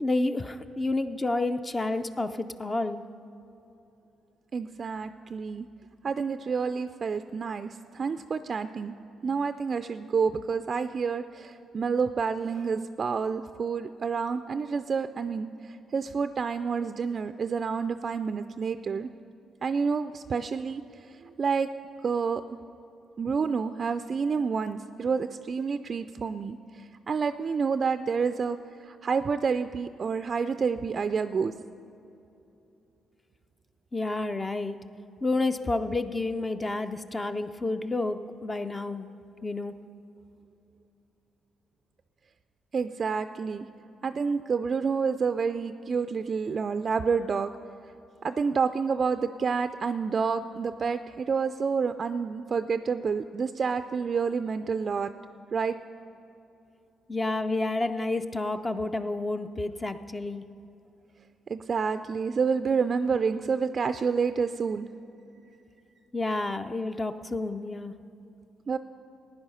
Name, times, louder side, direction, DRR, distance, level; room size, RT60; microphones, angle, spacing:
voice 1, 0.0-3.0 33.9-34.8 35.2-39.1 39.4-39.7 57.1-60.4 66.1-67.9, left 2 dB, 20° left, 9 dB, 0.4 m, -30 dB
voice 2, 4.5-5.7 6.0-8.9 9.2-19.1 19.6-21.7 22.0-22.4 23.2-28.6 28.8-31.5 42.7-43.7 44.0-47.5 48.2-55.1 55.5-55.8 61.5-64.9 68.7-68.8, right 5 dB, 45° right, 10 dB, 0.3 m, -29 dB
15.0 x 9.6 x 5.6 m, 2.8 s
cardioid pair, 90°, 0 cm